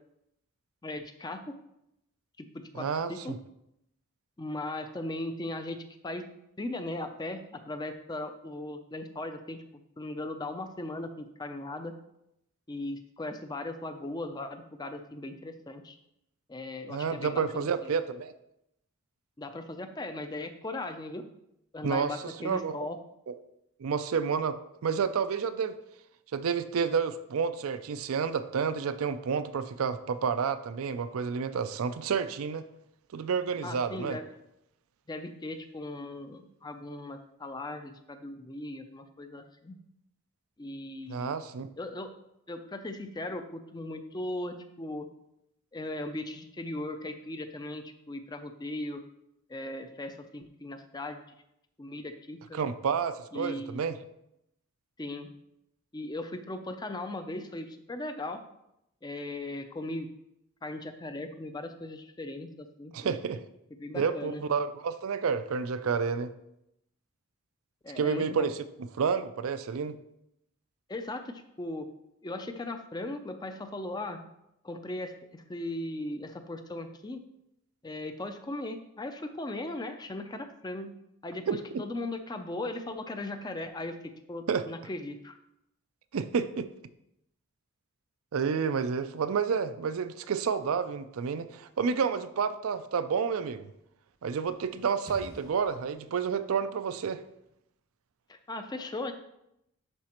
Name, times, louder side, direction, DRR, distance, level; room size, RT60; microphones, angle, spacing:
voice 1, 0.8-1.6 2.4-3.4 4.4-6.3 6.6-9.6 10.0-11.9 12.7-16.0 16.5-17.9 19.4-21.3 21.7-23.0 33.6-34.3 35.1-39.8 40.6-41.4 41.8-42.1 42.5-45.1 45.7-49.0 49.5-51.4 51.8-52.6 53.3-53.9 55.0-55.3 55.9-58.4 59.0-60.1 60.6-63.2 63.8-64.4 67.8-68.5 70.9-71.9 72.2-74.2 74.6-77.2 77.8-80.9 81.2-85.4 98.3-99.1, left 2 dB, 20° left, 7 dB, 0.4 m, -38 dB
voice 2, 2.7-3.1 16.9-18.3 21.8-22.8 23.3-23.4 23.8-25.8 26.3-32.6 33.1-34.2 41.1-41.7 52.5-53.9 62.9-63.4 63.9-66.3 68.0-70.0 81.5-81.8 84.5-84.6 86.1-86.7 88.3-93.7 94.2-97.2, right 6 dB, 75° right, 12 dB, 0.4 m, -30 dB
sound 1, 94.1-96.5, equal, 45° left, 1.1 m, -51 dB
10.5 x 4.2 x 3.0 m, 0.82 s
head